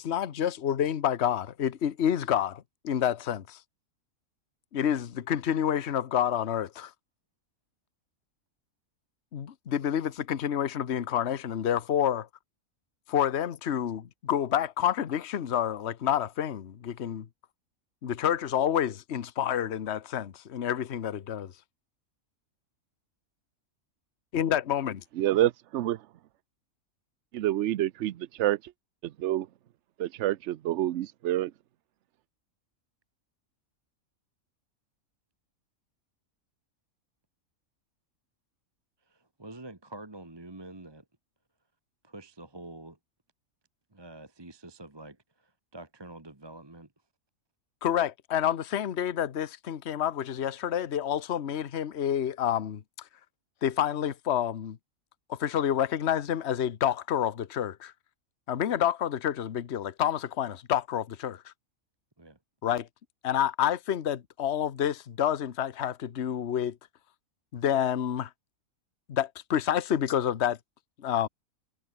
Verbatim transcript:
not just ordained by God. It it is God in that sense. It is the continuation of God on earth. They believe it's the continuation of the incarnation, and therefore, for them to go back, contradictions are like not a thing. You can, the church is always inspired in that sense, in everything that it does, in that moment. Yeah, that's true. Either we either treat the church as though the church is the Holy Spirit. Wasn't it Cardinal Newman that pushed the whole uh, thesis of like doctrinal development? Correct. And on the same day that this thing came out, which is yesterday, they also made him a, um, they finally um, officially recognized him as a doctor of the church. Now, being a doctor of the church is a big deal. Like Thomas Aquinas, doctor of the church, Yeah. right? And I, I think that all of this does, in fact, have to do with them, that precisely because of that.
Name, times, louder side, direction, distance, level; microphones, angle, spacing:
voice 1, 0.0-3.6 4.7-6.9 9.3-12.3 13.1-17.3 18.0-21.5 24.3-25.0 47.8-52.8 53.6-54.8 55.3-57.9 58.5-61.4 62.6-62.9 63.2-66.8 67.5-68.3 69.1-70.6 71.0-71.3, left 10 dB, 55° left, 1.2 m, -28 dB
voice 2, 25.2-26.0 27.3-28.6 29.2-29.5 30.0-31.5, right 14 dB, 65° right, 0.9 m, -27 dB
voice 3, 39.0-41.0 42.0-43.0 43.9-46.9 62.2-62.4, right 2 dB, 20° right, 1.5 m, -46 dB
omnidirectional pair, 1.5 m